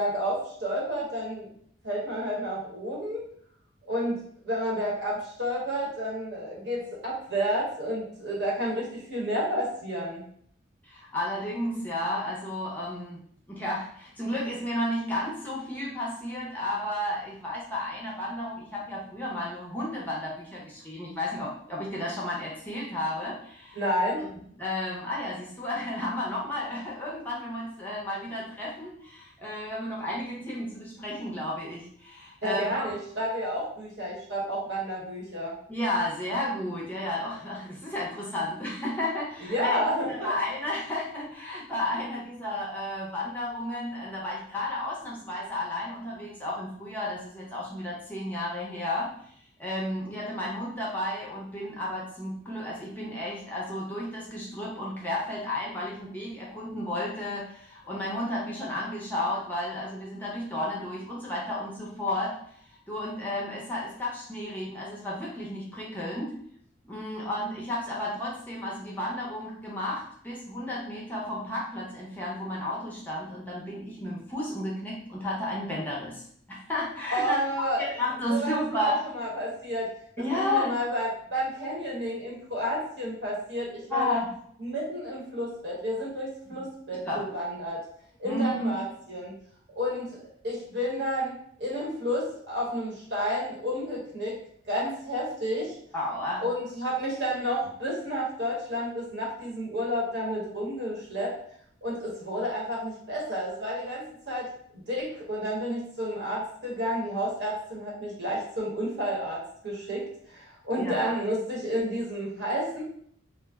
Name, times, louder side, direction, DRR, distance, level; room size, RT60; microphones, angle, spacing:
voice 1, 0.0-1.5 1.8-3.2 3.8-10.3 23.8-24.3 32.4-35.5 39.4-40.3 77.1-77.9 78.3-79.9 80.2-84.2 84.6-87.8 88.2-89.4 89.8-90.2 90.4-94.4 94.7-95.7 96.4-101.3 101.8-104.5 104.7-112.8, equal, 60° right, -4 dB, 0.9 m, -31 dB
voice 2, 10.8-13.2 13.5-23.8 24.2-24.3 24.6-32.9 35.7-39.8 40.1-49.1 49.6-62.3 62.9-66.3 66.9-76.2 76.5-77.4 77.8-79.0 80.2-80.8 83.9-84.3 86.5-86.6 86.9-87.2 88.2-88.7 95.9-96.5 110.8-111.2, left 1 dB, 10° left, -5 dB, 0.5 m, -32 dB
2.5 x 2.0 x 3.4 m, 0.64 s
head